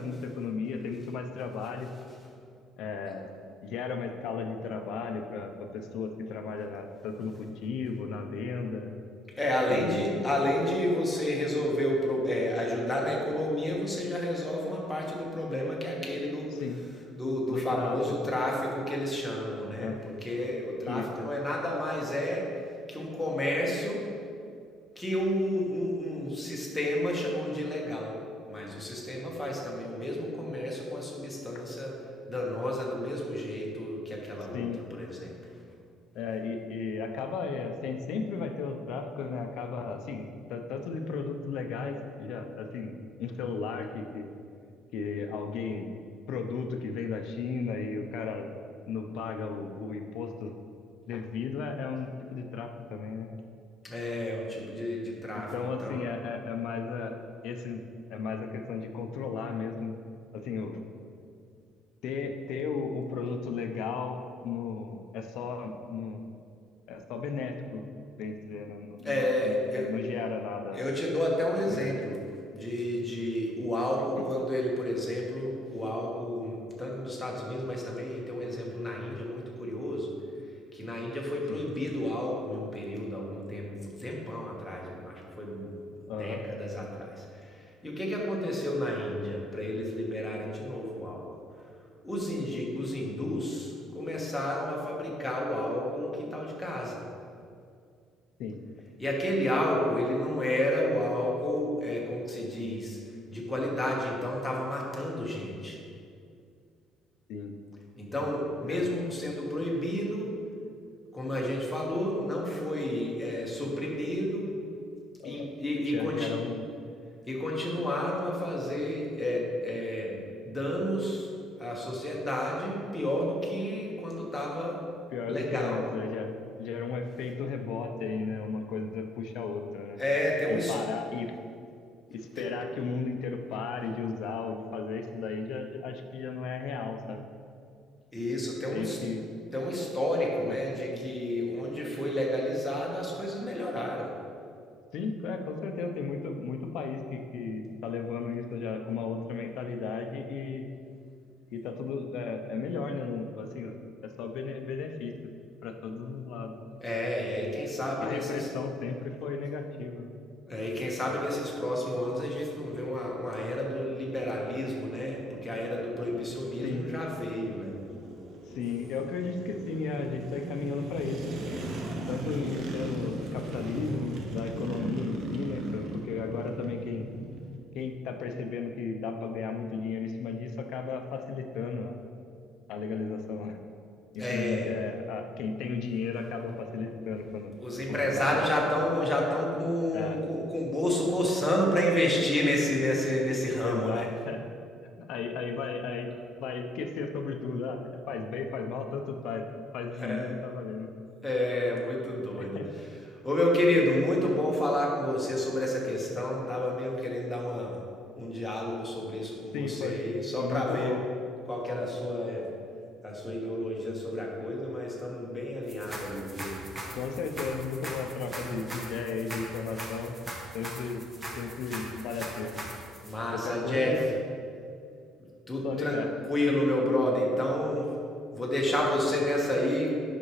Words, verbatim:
muita economia, tem muito mais trabalho, é, gera uma escala de trabalho para pessoas que trabalham na, tanto no cultivo, na venda. É, além de, além de você resolver o problema, é, ajudar na economia, você já resolve uma parte do problema, que é aquele do, do, do famoso tráfico que eles chamam, né? Porque o tráfico não é nada mais é que um comércio que um, um, um sistema chamou de ilegal, mas o sistema faz também o mesmo comércio com a substância danosa do mesmo jeito que aquela outra, por exemplo. É, e, e acaba, é, sempre vai ter o tráfico, né? Acaba, assim, tanto de produtos legais, já, assim, em celular, que, que, que alguém, produto que vem da China e o cara não paga o, o imposto devido, é, é um tipo de tráfico também, né? É, um tipo de, de tráfico. Então, assim, então... É, é, mais a, esse, é mais a questão de controlar mesmo, assim, o, ter, ter o, o produto legal no... É só, um, é só benéfico, bem dizer, não, é, não gera nada. Eu te dou até um exemplo de, de o álcool, quando ele, por exemplo, o álcool, tanto nos Estados Unidos, mas também tem um exemplo na Índia muito curioso, que na Índia foi proibido o álcool em um período, há algum tempo, um tempão atrás, eu acho que foi uhum. décadas atrás. E o que, que aconteceu na Índia para eles liberarem de novo o álcool? Os, indi, os hindus começaram a fabricar o álcool no quintal de casa. Sim. E aquele álcool, ele não era o álcool, é, como se diz, de qualidade, então estava matando gente. Sim. Então, mesmo sendo proibido, como a gente falou, não foi é, suprimido e, e, e, continu, e continuaram a fazer é, é, danos à sociedade pior do que quando estava legal. Né? Já, já era um efeito rebote aí, né? Uma coisa puxa a outra. Né? É, tem um isso. E esperar que o mundo inteiro pare de usar ou de fazer isso daí, já, acho que já não é real, sabe? Isso, tem um, que... tem um histórico, né? De que onde foi legalizado as coisas melhoraram. Sim, é, com certeza. Tem muito, muito país que está levando isso já com uma outra mentalidade e E tá tudo, é, é melhor, né? Assim, é só benefício para todos os lados. É, e quem sabe... A repressão nesses... sempre foi negativa. É, e quem sabe nesses próximos anos a gente não vê uma, uma era do liberalismo, né? Porque a era do proibicionismo já veio, né? Sim, eu acredito que sim, a gente está caminhando para isso. Tanto no capitalismo, da economia em si, né? Porque agora também quem... Quem está percebendo que dá para ganhar muito dinheiro em cima disso acaba facilitando a legalização, né? Então, é. É, a, quem tem o dinheiro acaba facilitando. Quando... Os empresários já estão já estão com, é. com, com o bolso coçando para investir nesse, nesse, nesse ramo, né? É. Aí, aí, vai, aí vai esquecer sobre tudo. Ah, faz bem, faz mal, tanto faz. Faz bem, é. Tá valendo. É, muito doido. Ô meu querido, muito bom falar com você sobre essa questão. Estava mesmo querendo dar uma, um diálogo sobre isso com Sim, você, só para ver qual que era a sua, a sua ideologia sobre a coisa, mas estamos bem alinhados. Com certeza, muito boa troca de ideia e de informação, sempre, sempre vale a pena. Massa, Jeff. Tudo tranquilo, meu brother. Então, vou deixar você nessa aí.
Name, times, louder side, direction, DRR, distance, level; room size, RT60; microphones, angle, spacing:
voice 1, 0.0-1.9 2.8-3.3 3.6-8.9 9.7-10.3 16.6-16.8 17.5-18.0 19.8-20.0 20.9-21.3 34.5-34.8 36.1-44.3 44.9-45.9 46.3-48.5 48.9-50.5 51.1-53.3 55.4-57.8 58.1-60.0 60.3-60.8 62.0-66.2 66.9-67.9 68.2-70.8 71.6-72.1 81.5-81.6 86.1-86.4 98.4-98.6 107.3-107.5 108.7-108.8 115.2-115.5 115.9-116.7 125.1-126.3 126.6-130.0 130.5-131.4 132.1-137.2 138.7-139.3 140.5-140.6 144.9-150.7 151.5-153.8 154.0-155.1 155.6-156.6 158.0-160.1 166.6-166.9 168.5-171.3 172.1-177.1 177.7-182.0 182.7-183.6 184.1-187.5 187.9-188.7 189.9-190.2 193.6-194.4 195.0-196.1 196.4-199.5 199.7-200.9 202.4-202.7 209.5-210.0 210.4-211.0 216.8-220.2 220.5-221.1 221.4-222.6 223.3-224.0 225.6-226.2, left 5 dB, 70° left, 6 dB, 0.7 m, -35 dB
voice 2, 9.4-16.5 17.2-22.5 22.9-24.1 24.9-32.0 32.3-35.4 53.8-56.1 69.0-69.9 70.7-72.2 72.5-80.1 80.7-85.7 86.1-91.3 92.0-97.0 99.0-103.0 103.3-105.8 108.0-110.3 111.1-114.5 115.2-116.3 117.3-120.2 120.4-121.3 121.6-124.8 125.3-125.8 130.0-130.7 132.4-132.5 138.1-139.0 139.5-144.1 156.8-158.5 160.5-167.8 184.2-184.7 187.6-194.1 199.9-200.2 201.2-202.6 203.2-207.8 208.2-210.9 211.5-212.5 213.0-216.6 223.0-224.0 225.5-227.9 228.3-229.9, left 1 dB, 10° left, -3 dB, 1.4 m, -30 dB
sound 1, 162.5-177.6, right 2 dB, 50° right, 0.9 m, -39 dB
sound 2, 215.7-223.1, right 1 dB, 15° right, 1.0 m, -40 dB
10.0 x 6.1 x 3.2 m, 2.3 s
cardioid pair, 150°, 0 cm